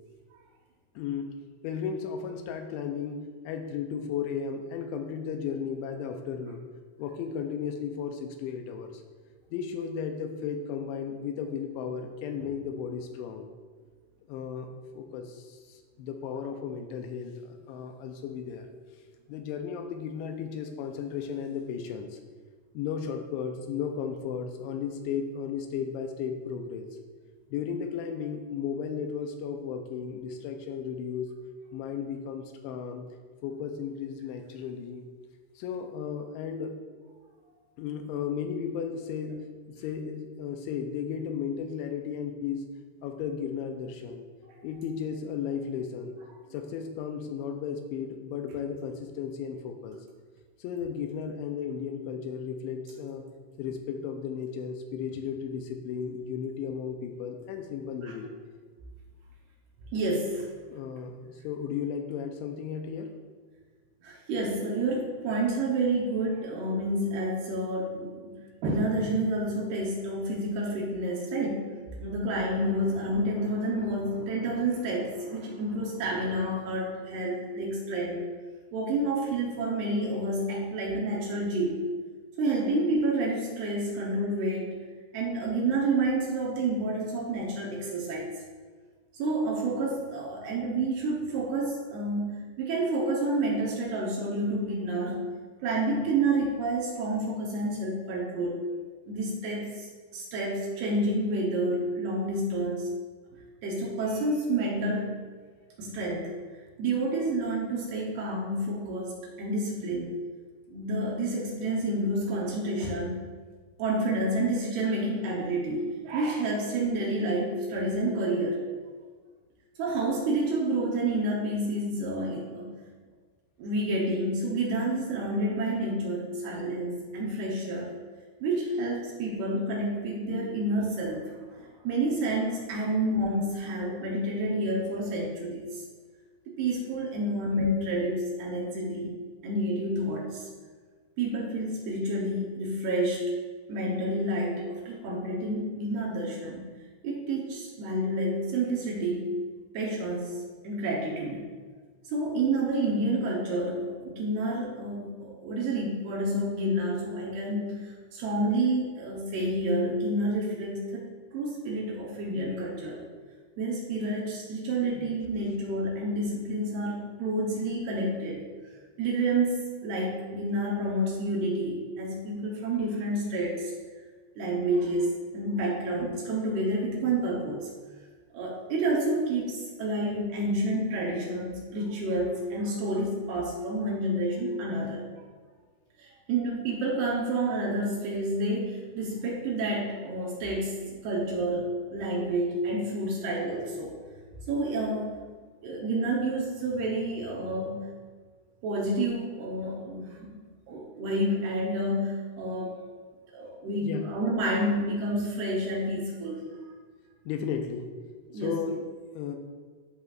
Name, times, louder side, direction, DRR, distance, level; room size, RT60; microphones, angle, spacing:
voice 1, 1.0-1.3 1.6-6.6 7.0-9.0 9.5-13.5 14.3-18.7 19.3-22.2 22.7-26.9 27.5-31.3 31.7-33.1 33.4-35.0 35.6-36.7 37.8-39.4 39.7-42.6 43.0-44.3 44.6-46.2 46.5-50.0 50.6-53.3 53.6-58.3 60.7-63.1 203.7-204.1 207.3-207.9 208.3-209.4, left 7 dB, 85° left, 5 dB, 2.8 m, -34 dB
voice 2, 59.9-60.5 64.0-71.7 72.0-78.3 78.7-81.9 82.4-84.8 85.1-88.3 89.2-95.3 95.6-98.6 99.1-102.9 103.6-105.2 105.8-106.3 106.8-110.2 110.7-113.2 113.8-118.6 119.8-122.7 123.6-127.9 128.4-135.8 136.5-139.1 139.4-140.5 141.2-143.4 143.7-146.7 147.0-149.4 149.7-151.5 152.0-161.0 161.3-163.1 163.6-168.5 169.0-173.7 174.4-177.7 178.3-185.1 186.0-193.9 194.5-195.2 195.6-197.9 198.6-202.8 203.3-206.5 208.3-208.6, right 1 dB, 75° right, -3 dB, 2.6 m, -29 dB
13.0 x 5.0 x 2.4 m, 1.5 s
omnidirectional pair, 5.4 m